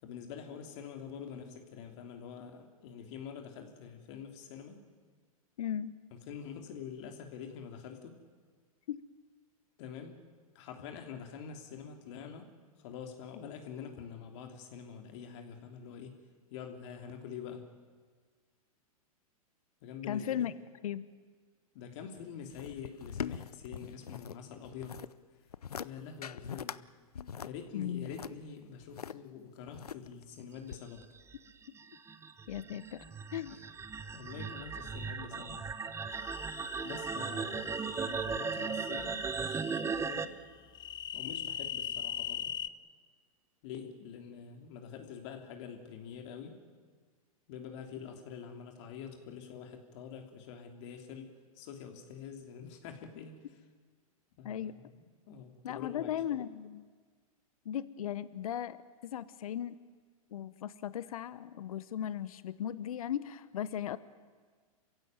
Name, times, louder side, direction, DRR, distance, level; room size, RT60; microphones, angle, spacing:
voice 1, 0.0-4.8 6.1-8.2 9.8-10.2 10.5-12.5 12.8-16.2 16.5-17.7 19.8-20.5 21.7-25.0 25.8-26.8 27.4-31.1 33.5-33.6 34.1-35.7 36.8-40.3 41.1-42.6 43.6-46.6 47.5-53.6 54.4-56.1, left 7 dB, 50° left, 4 dB, 3.0 m, -46 dB
voice 2, 5.6-5.9 8.9-9.0 20.1-20.5 20.8-21.1 27.7-28.1 32.5-33.1 33.3-33.6 54.4-54.7 55.6-56.9 57.6-59.8 60.3-64.0, left 10 dB, 70° left, 16 dB, 1.0 m, -37 dB
sound 1, 22.5-24.4 24.6-25.1 25.5-25.9 26.2-26.8 27.1-29.1 29.7-30.3 30.7-30.8, left 7 dB, 85° left, 0.7 m, -41 dB
sound 2, 31.0-40.3, right 5 dB, 15° right, 1.1 m, -37 dB
sound 3, 36.1-39.8 40.8-42.7, left 9 dB, 20° left, 0.7 m, -41 dB
28.0 x 15.5 x 9.2 m, 1.6 s
hypercardioid pair, 110°, 19 cm